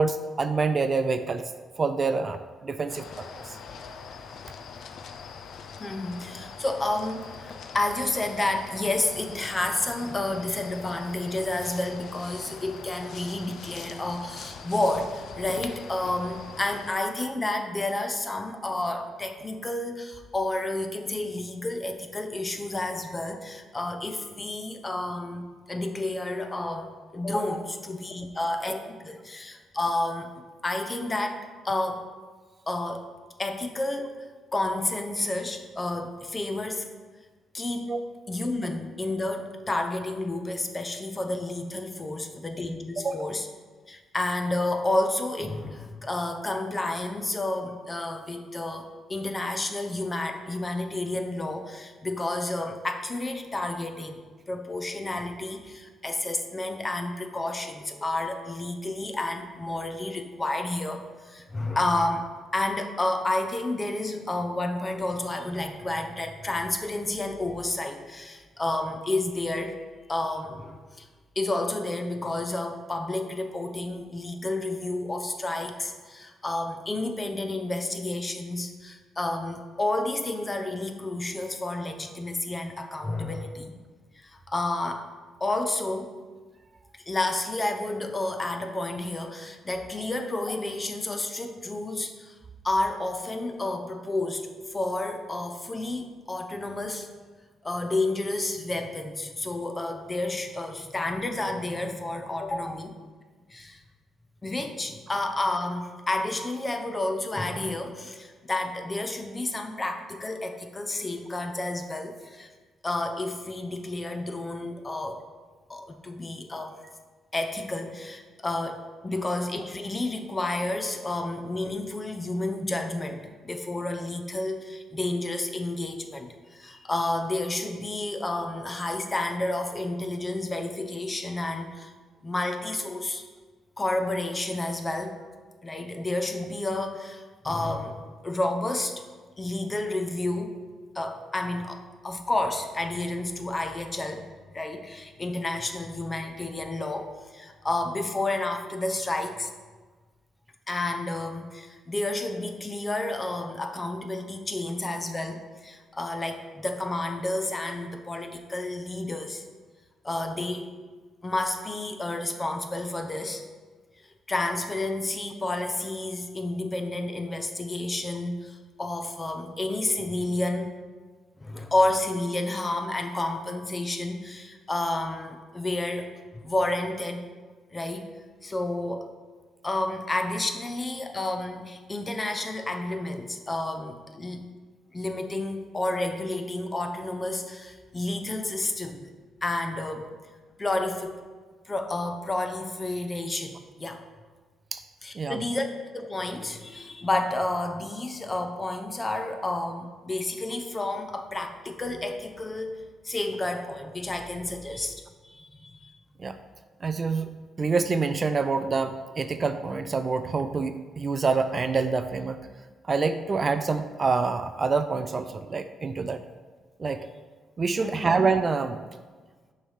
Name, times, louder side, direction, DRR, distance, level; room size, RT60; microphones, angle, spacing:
voice 1, 0.0-1.4 1.8-3.6 37.9-38.1 43.0-43.3 194.7-194.8 195.1-195.4 206.2-206.4 206.8-212.4 212.8-216.2 216.8-217.1 217.6-218.8, right 4 dB, 35° right, 9 dB, 0.3 m, -27 dB
sound 1, 2.9-16.9, left 5 dB, 65° left, 0.4 m, -42 dB
voice 2, 5.8-32.1 32.7-33.1 33.4-34.1 34.5-36.9 37.5-37.9 38.3-43.5 43.9-54.2 54.5-69.8 70.1-71.1 71.4-83.7 84.2-85.1 85.4-86.1 87.1-92.3 92.6-97.1 97.6-103.0 103.5-103.8 104.4-112.5 112.8-115.2 115.7-116.8 117.3-131.9 132.2-133.2 133.8-135.2 135.6-138.9 139.4-140.6 140.9-144.3 144.5-149.5 150.7-159.4 160.0-160.7 161.2-163.4 164.3-170.7 171.4-177.3 177.7-178.1 178.4-179.1 179.6-184.5 184.9-189.1 189.4-190.1 190.6-191.2 191.7-194.0 195.0-195.7 195.9-202.8 203.0-205.9 217.8-218.1, left 2 dB, 25° left, 5 dB, 0.7 m, -30 dB
6.4 x 3.3 x 5.6 m, 1.4 s
cardioid pair, 90°, 0 cm